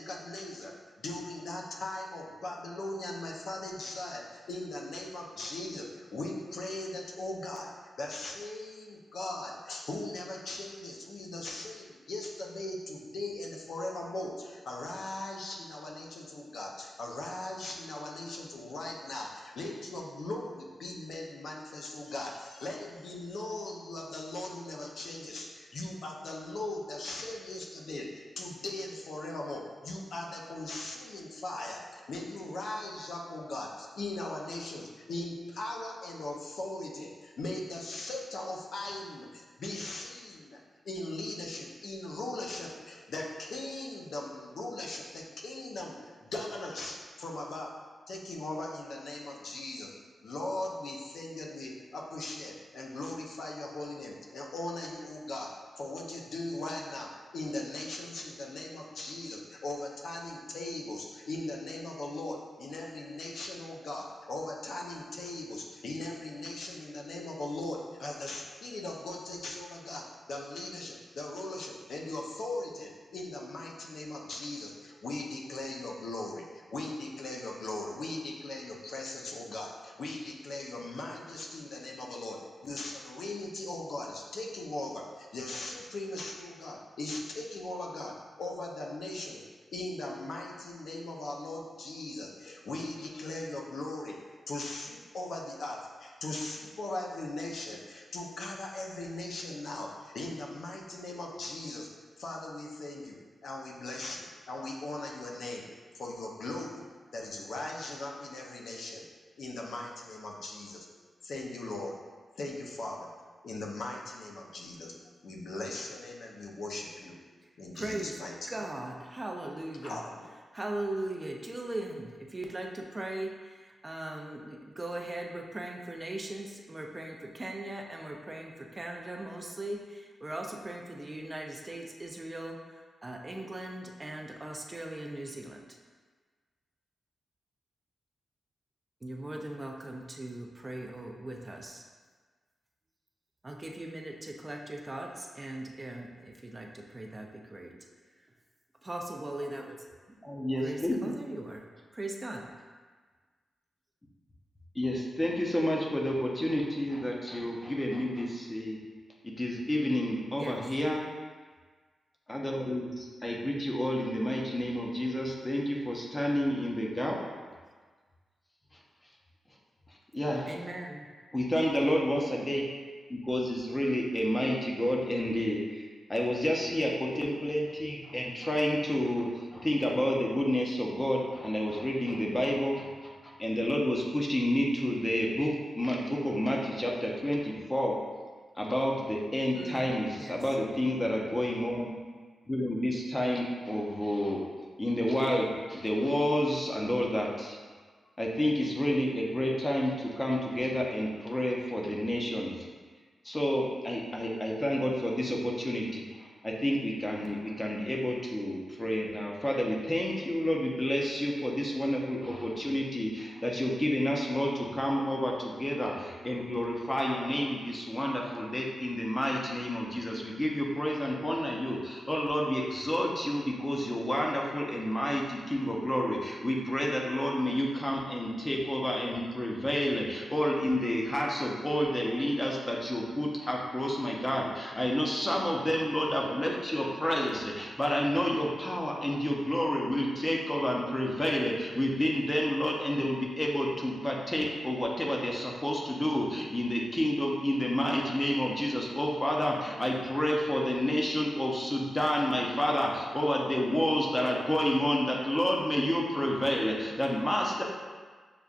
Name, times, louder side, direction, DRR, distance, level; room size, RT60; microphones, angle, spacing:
voice 1, 0.0-40.6 40.8-47.7 48.1-49.9 50.2-55.5 55.8-89.4 89.7-94.2 94.5-101.9 102.2-105.6 105.9-109.0 109.4-110.9 111.2-111.9 112.4-113.1 113.4-114.9 115.2-117.2 117.6-118.6 119.8-120.2, left 2 dB, 70° left, -1 dB, 0.6 m, -39 dB
voice 2, 117.7-118.1 118.5-120.0 120.5-135.6 139.0-141.8 143.4-147.7 148.8-149.8 150.6-151.6 151.9-152.4 160.4-160.7 170.5-171.1 189.5-190.4, right 1 dB, 25° right, 1 dB, 0.4 m, -39 dB
voice 3, 150.2-151.1 154.8-158.8 159.2-161.0 162.3-167.2 170.1-170.5 171.3-172.6 173.1-175.6 176.1-183.1 183.4-188.0 188.6-191.9 192.5-194.4 194.8-197.6 198.2-202.6 203.2-206.0 206.4-257.6, left 1 dB, 20° left, -1 dB, 0.7 m, -30 dB
6.6 x 2.4 x 2.4 m, 1.5 s
wide cardioid pair, 100°, 0 cm